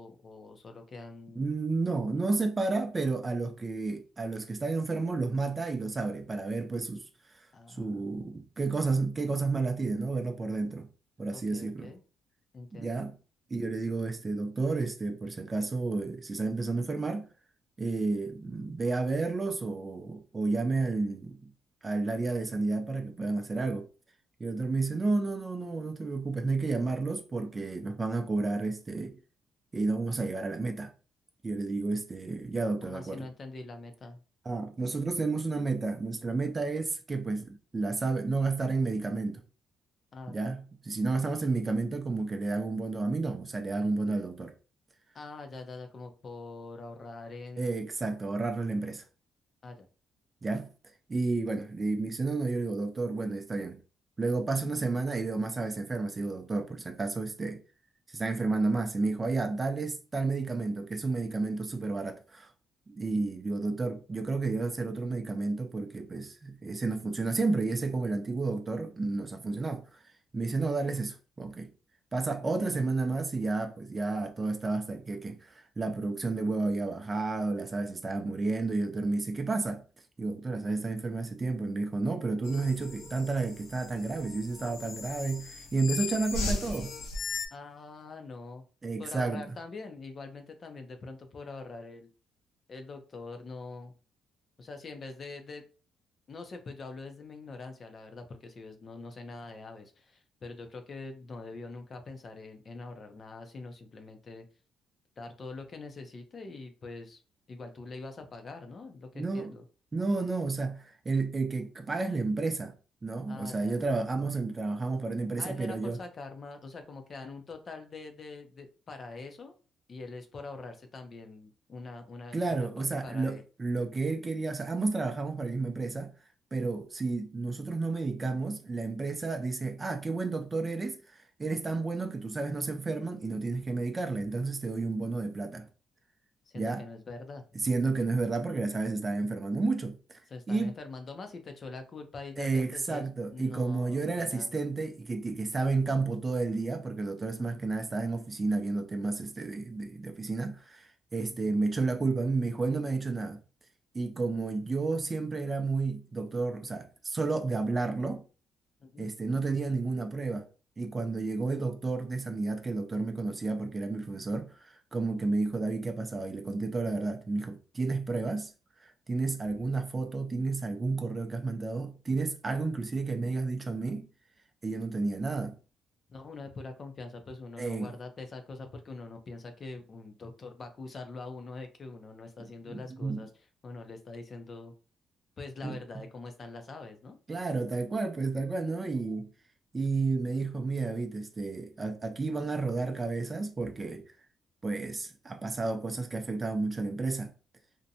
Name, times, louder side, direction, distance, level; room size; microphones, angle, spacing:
voice 1, 0.0-1.4 7.5-8.2 11.3-12.0 12.5-13.1 32.9-34.2 34.8-35.3 40.1-40.6 45.1-47.8 49.6-49.9 72.6-72.8 87.5-88.6 89.0-92.1 92.7-93.9 94.6-95.6 96.3-104.5 105.2-107.2 107.5-109.6 113.3-113.8 115.3-119.5 119.9-122.7 123.0-123.4 134.8-135.2 136.5-137.7 140.3-143.0 143.3-144.5 147.4-147.6 158.8-159.1 176.1-183.3 183.6-184.7 185.4-187.2, left 3 dB, 45° left, 0.5 m, -44 dB
voice 2, 1.4-7.0 7.8-10.9 11.2-11.9 12.7-13.2 13.5-17.3 17.8-21.5 21.8-23.9 24.4-29.2 29.7-30.9 31.4-33.3 34.5-39.4 40.3-44.5 47.6-49.0 50.4-50.7 51.1-53.8 54.2-57.6 58.1-62.5 62.9-69.8 70.3-71.7 72.1-79.8 80.2-86.9 88.8-89.4 109.2-109.5 109.9-112.7 113.0-116.0 122.3-126.1 126.5-135.7 136.5-136.8 137.5-140.2 140.5-140.7 142.4-153.4 153.9-158.2 159.0-160.5 160.8-168.5 168.8-174.1 174.6-175.6 177.6-177.9 182.7-183.3 185.6-185.8 187.3-189.3 189.7-194.0 194.6-197.3, right 3 dB, 30° right, 0.4 m, -31 dB
sound 1, 82.4-87.5, left 3 dB, 90° left, 0.5 m, -37 dB
2.6 x 2.1 x 2.7 m
cardioid pair, 90°, 0 cm